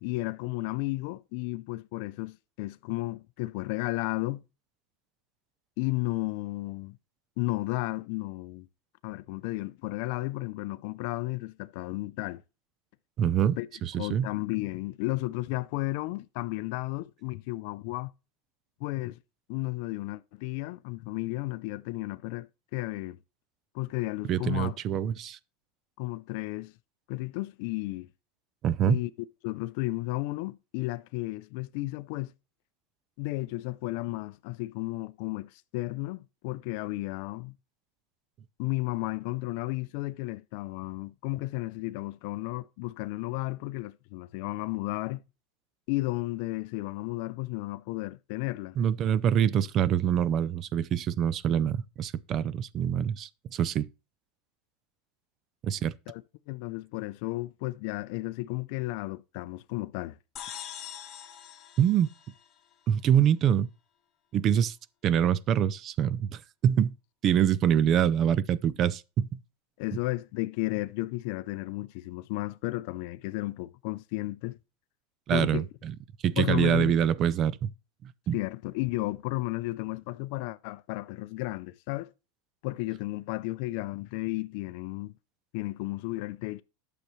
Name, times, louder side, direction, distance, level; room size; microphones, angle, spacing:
voice 1, 0.0-4.4 5.8-7.0 7.4-8.7 9.0-12.4 13.6-13.7 14.0-18.1 18.8-19.2 19.5-23.2 23.7-24.8 26.0-26.7 27.1-28.1 28.9-29.1 29.4-32.3 33.2-37.5 38.6-45.2 45.9-48.8 56.1-60.2 69.8-74.6 75.3-75.7 76.4-76.9 78.3-82.1 82.6-85.1 85.5-86.6, left 20 dB, 50° left, 0.5 m, -33 dB
voice 2, 13.2-14.3 24.3-25.4 28.6-29.0 48.8-53.9 55.6-55.9 61.8-62.1 62.9-63.7 64.3-64.8 65.0-66.9 67.2-69.3 75.3-75.6 76.2-77.7 78.3-78.4, right 9 dB, 30° right, 0.5 m, -25 dB
sound 1, 60.4-62.9, left 10 dB, 25° left, 1.3 m, -43 dB
11.5 x 6.7 x 3.2 m
supercardioid pair, 165°, 0 cm